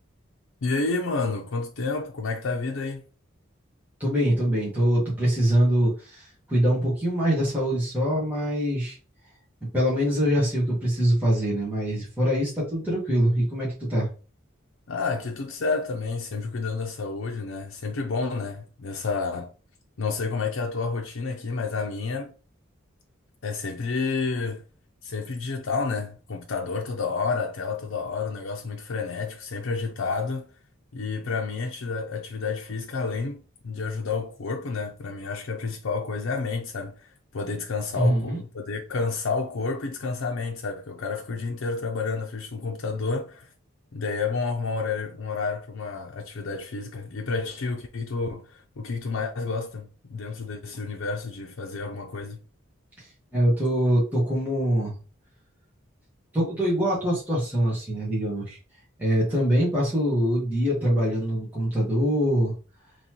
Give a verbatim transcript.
E aí, mano, quanto tempo? Como é que tá a vida aí? Tô bem, tô bem. Tô, tô precisando cuidar um pouquinho mais da saúde só, mas pelo menos eu já sei o que eu preciso fazer, né? Mas fora isso, tá tudo tranquilo. E como é que tu tá? Ah, aqui tudo certo também, sempre cuidando da saúde, né? Sempre bom, né? Nessa. Não sei como é que é a tua rotina aqui, mas a minha é sempre. Sempre digital, né? Computador toda hora, tela toda hora, um negócio muito frenético, sempre agitado. E pra mim, a ati- a atividade física, além de ajudar o corpo, né? Pra mim, acho que a principal coisa é a mente, sabe? Poder descansar o, co- Uhum. poder cansar o corpo e descansar a mente, sabe? Porque o cara fica o dia inteiro trabalhando na frente do computador. Daí é bom arrumar um horário, um horário para uma atividade física. E pra ti, o que que tu, o que que tu mais gosta dentro desse universo de fazer alguma coisa? É, eu tô, tô como. Tô, tô igual à tua situação, assim, né? Digamos. É, também passo o dia trabalhando no computador,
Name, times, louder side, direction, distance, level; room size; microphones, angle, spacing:
voice 1, 0.6-3.0 14.9-19.5 20.0-22.3 23.4-24.6 25.0-30.5 30.9-43.5 43.9-52.4, left 4 dB, 80° left, 0.6 m, -30 dB
voice 2, 4.0-9.0 9.6-14.1 37.9-38.4 53.0-53.1 53.3-54.9 56.3-58.6 59.0-62.5, equal, 10° right, 1.4 m, -24 dB
4.0 x 3.1 x 2.9 m
head